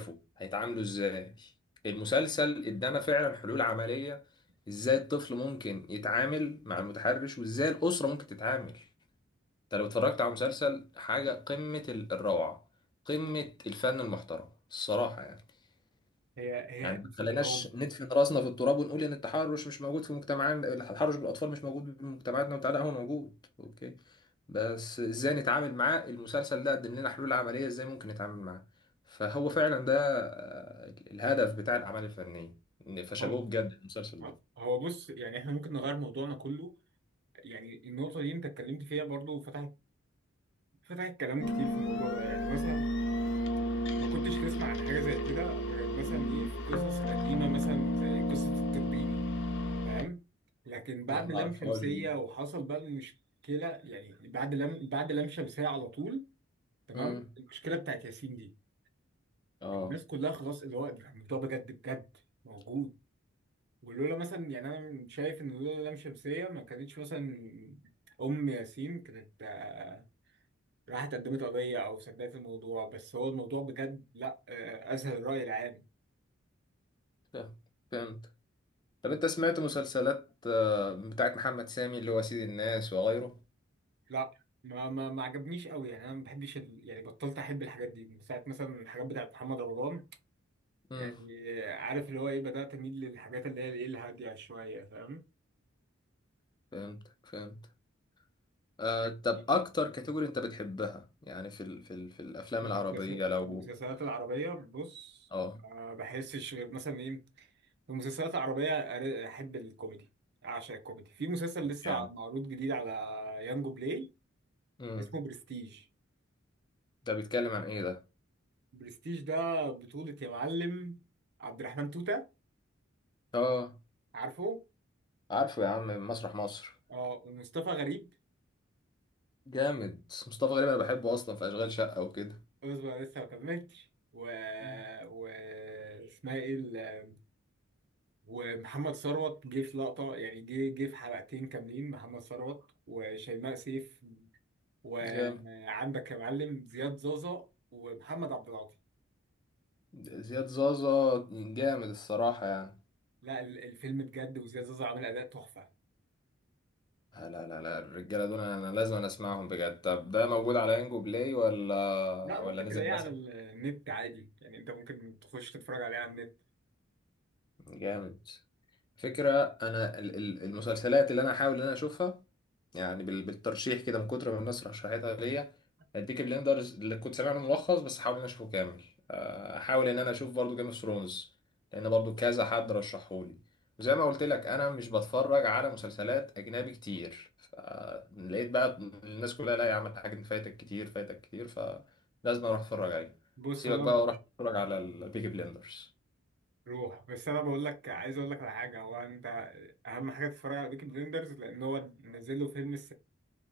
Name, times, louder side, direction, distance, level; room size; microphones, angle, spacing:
voice 1, 0.0-1.5 1.8-4.2 4.7-8.8 9.7-12.6 13.1-15.4 16.8-23.3 23.6-23.9 24.5-28.6 29.1-32.5 32.9-34.3 51.1-52.1 56.9-57.2 59.6-59.9 77.3-77.5 77.9-78.2 79.0-83.4 90.9-91.2 96.7-97.0 97.3-97.6 98.8-103.7 105.3-105.6 111.8-112.1 114.8-115.1 117.1-118.0 123.3-123.8 125.3-126.7 129.5-132.4 134.6-134.8 145.0-145.4 149.9-152.7 157.1-163.0 167.7-168.4 169.0-172.2 172.7-175.5 175.9-181.3 181.7-183.4 183.8-187.3 187.6-191.8 192.2-193.1 193.6-194.1 194.4-195.9, left 3 dB, 20° left, 0.5 m, -32 dB
voice 2, 16.4-17.7 33.2-33.4 34.2-36.7 37.4-39.7 40.9-42.8 44.0-49.2 49.8-50.2 50.7-53.1 53.4-56.3 56.9-58.5 59.7-62.0 62.4-62.9 63.8-67.8 68.2-70.0 70.9-75.8 84.1-84.3 84.6-90.0 91.0-95.2 99.0-99.6 102.6-107.5 107.9-110.0 110.4-114.1 115.0-115.8 118.7-121.0 121.4-122.3 124.1-124.6 126.9-128.1 132.6-133.8 134.1-137.2 138.3-142.6 142.9-144.3 144.8-147.4 147.7-148.7 153.2-155.7 162.2-166.3 193.4-194.0 196.7-202.9, right 3 dB, 55° right, 0.7 m, -37 dB
sound 1, 41.4-50.0, equal, 60° left, 0.7 m, -32 dB
3.6 x 2.8 x 3.9 m
head